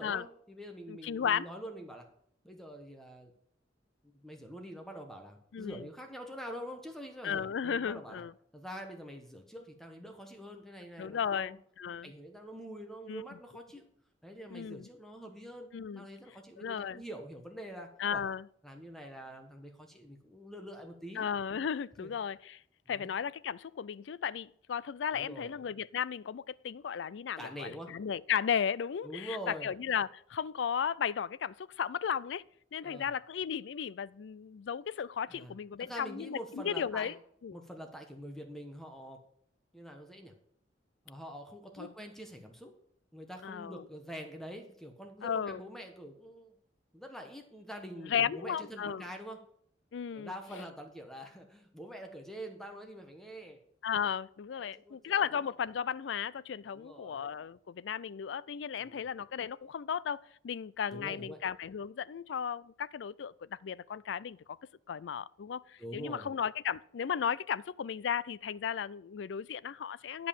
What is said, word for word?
phải Ờ, luôn. Thì bây giờ mình ừm, trì mình mình hoãn. nói luôn, mình bảo là "Bây giờ thì là, ừm, mày rửa luôn đi." Nó bắt đầu bảo là Ừm "Rửa thì hứm. có khác nhau chỗ nào đâu, đúng không? Trước sau khi tao phải Ờ, rửa." Thế bắt đầu bảo là ừ. "Thật ra ấy bây giờ mày rửa trước thì tao thấy đỡ khó chịu hơn, thế này này Đúng nó rồi, nó ờ. ảnh hưởng đến tao, nó mùi, nó ngứa mắt, Ừm. nó khó chịu. Đấy, thì là mày rửa Ừm. trước nó hợp lý hơn. Ừm, Tao thấy rất là khó chịu." đúng Đấy, người ta rồi. cũng hiểu hiểu vấn đề là, À. uầy, làm như này là thằng đấy khó chịu thì mình cũng lựa lựa lại một tí. Ờ, đúng rồi. Phải phải Đấy. nói ra cái cảm xúc của mình chứ, tại vì còn thực ra là Đúng em thấy rồi. là người Việt Nam mình có một cái tính, gọi là, như nào nhỉ? Cả Gọi nể, là đúng cả không? nể cả nể ấy, đúng. Đúng Và, rồi. kiểu như là, không có bày tỏ cái cảm xúc sợ mất lòng ấy, nên thành ra Ờ. là cứ im ỉm, im ỉm và, ừm, giấu cái sự khó chịu của À, mình vào thật bên ra trong, mình nghĩ nhưng mà một chính phần cái là điều tại đấy ừm. một phần là tại, kiểu, người Việt mình họ như nào cho dễ nhỉ? Ờ, họ không có thói Ừm. quen chia sẻ cảm xúc, người ta không được, Ờ. ờ, rèn cái đấy, kiểu, con rất con cái Ừ. bố mẹ, kiểu, cũng rất là ít gia đình, kiểu, Rén, bố đúng mẹ không? chơi thân con Ừ. cái, đúng không? Ờ, Ừm. đa phần là toàn, kiểu là, bố mẹ là cửa trên, tao nói gì mày phải nghe. Ờ, đúng rồi Đấy, đấy. chứ Ừm, chắc là do một phần do văn hóa, do truyền Đúng thống rồi. của của Việt Nam mình nữa. Tuy nhiên là em thấy là Ừm. nó cái đấy nó cũng không tốt đâu. Mình càng Đúng ngày vậy, đúng mình vậy. càng phải hướng dẫn cho các cái đối tượng, của đặc biệt là con cái mình phải có cái sự cởi mở, đúng không? Nếu Đúng như mà rồi. không nói cái cảm nếu mà nói cái cảm xúc của mình ra thì thành ra là người đối diện á, họ sẽ ngay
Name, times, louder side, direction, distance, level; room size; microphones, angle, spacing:
voice 1, 0.0-2.1 2.4-3.3 4.0-8.2 8.5-11.6 12.0-13.9 14.2-15.7 16.0-18.2 18.6-21.3 22.0-22.1 22.9-23.1 25.1-25.5 27.4-27.9 29.0-29.7 32.8-33.1 35.3-35.5 35.8-37.1 37.5-39.2 39.7-40.3 41.0-42.7 43.1-46.5 46.9-49.4 50.1-53.6 54.6-55.2 56.6-57.2 58.8-59.1 60.9-61.4 65.8-66.3, equal, ahead, 1.1 m, -45 dB
voice 2, 0.9-1.5 5.5-5.9 7.2-8.3 11.0-12.1 13.1-13.2 14.5-14.9 15.7-16.1 16.6-17.0 18.0-18.5 21.2-22.6 22.9-32.4 32.7-37.2 37.4-37.6 41.8-41.9 43.4-43.8 45.2-45.6 48.0-49.1 49.9-50.6 53.8-64.6 64.9-70.3, left 7 dB, 70° left, 0.4 m, -35 dB
11.0 x 5.2 x 7.1 m
head